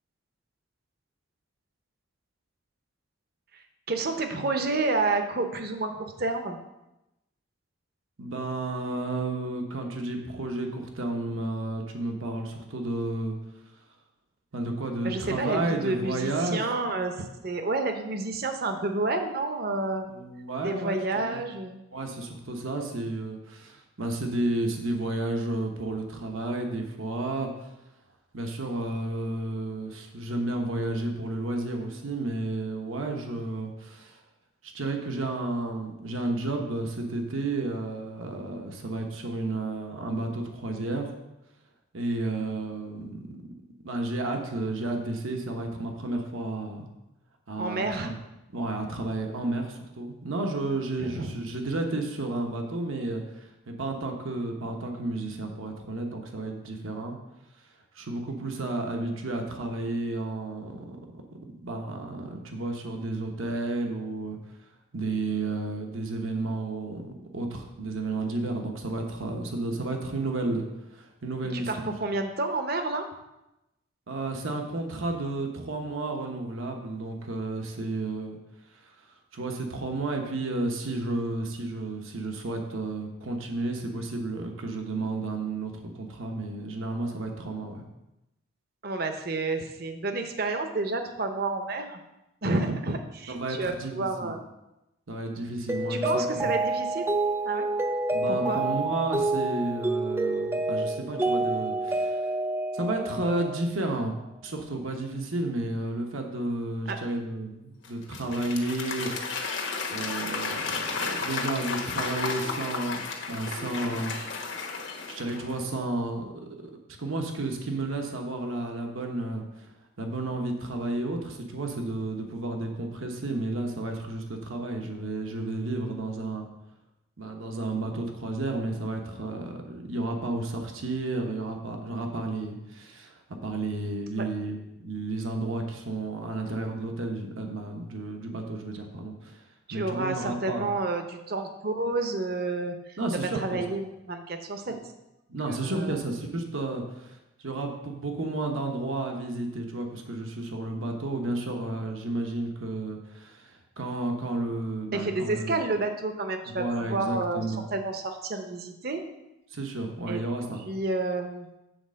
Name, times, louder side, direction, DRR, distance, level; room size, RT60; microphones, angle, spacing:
voice 1, 3.5-6.6 15.0-20.1 20.6-21.8 47.6-48.1 51.0-51.3 71.5-73.1 88.8-92.0 92.4-94.4 95.9-97.1 97.4-97.7 98.3-98.6 106.9-107.0 139.7-143.0 143.3-144.8 145.5-146.0 154.9-159.0 160.1-160.2 160.6-161.5, right 2 dB, 50° right, 6 dB, 0.7 m, -30 dB
voice 2, 8.2-13.4 14.5-16.6 20.1-21.4 21.9-27.7 28.3-34.2 34.6-41.1 41.9-43.4 43.8-46.9 47.5-48.2 48.5-57.2 57.9-61.0 61.6-64.5 64.9-71.9 74.1-78.4 78.7-78.9 79.3-87.8 93.3-94.4 95.1-96.5 98.1-102.3 102.7-104.1 104.4-109.4 109.9-114.1 114.7-116.7 117.0-119.7 120.0-126.5 127.2-139.4 139.7-140.7 143.0-143.8 144.7-144.8 145.3-155.6 156.6-157.7 159.5-160.6, right 2 dB, 80° right, 3 dB, 1.0 m, -32 dB
Mallet percussion, 95.7-103.8, right 2 dB, 10° right, 0.3 m, -28 dB
Applause / Crowd, 107.8-115.6, left 4 dB, 65° left, 1.1 m, -33 dB
7.9 x 4.2 x 6.3 m, 0.93 s
head